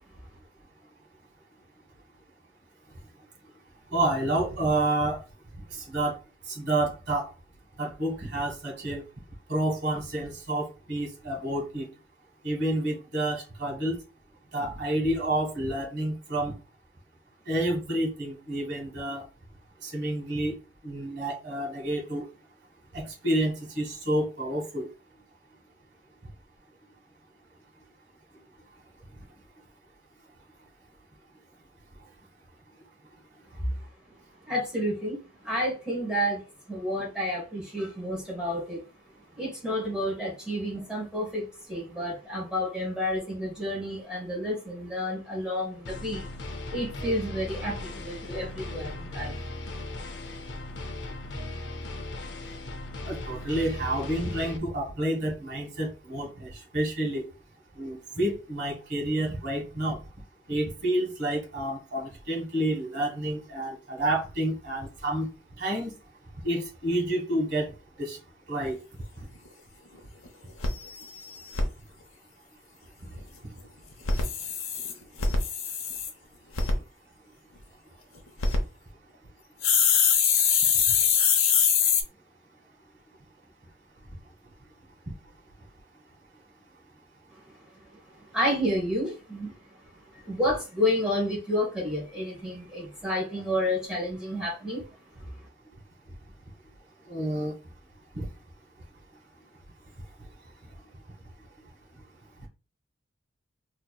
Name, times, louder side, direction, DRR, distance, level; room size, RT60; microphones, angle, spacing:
voice 1, 3.9-5.2 5.7-6.2 6.5-7.3 7.8-9.0 9.5-11.9 12.4-14.0 14.5-16.5 17.5-19.2 19.8-20.5 20.8-22.3 22.9-24.9 53.0-56.5 56.7-57.2 57.8-60.0 60.5-65.3 65.6-65.9 66.4-67.7 68.0-68.2 68.5-68.8 97.1-97.5 98.1-98.3, right 1 dB, 50° right, -1 dB, 1.5 m, -29 dB
voice 2, 34.5-36.4 36.7-38.8 39.4-46.3 46.7-49.4 88.2-89.5 90.1-94.8, equal, 5° right, -4 dB, 1.3 m, -30 dB
sound 1, 45.9-54.6, left 2 dB, 55° left, 0.6 m, -37 dB
sound 2, 69.5-69.6 69.9-70.0 70.3-70.4 70.6-71.6 73.9-76.1 76.6-76.7 78.2-78.6 79.6-82.0, left 6 dB, 90° left, 0.8 m, -23 dB
4.3 x 2.8 x 2.3 m, 0.33 s
head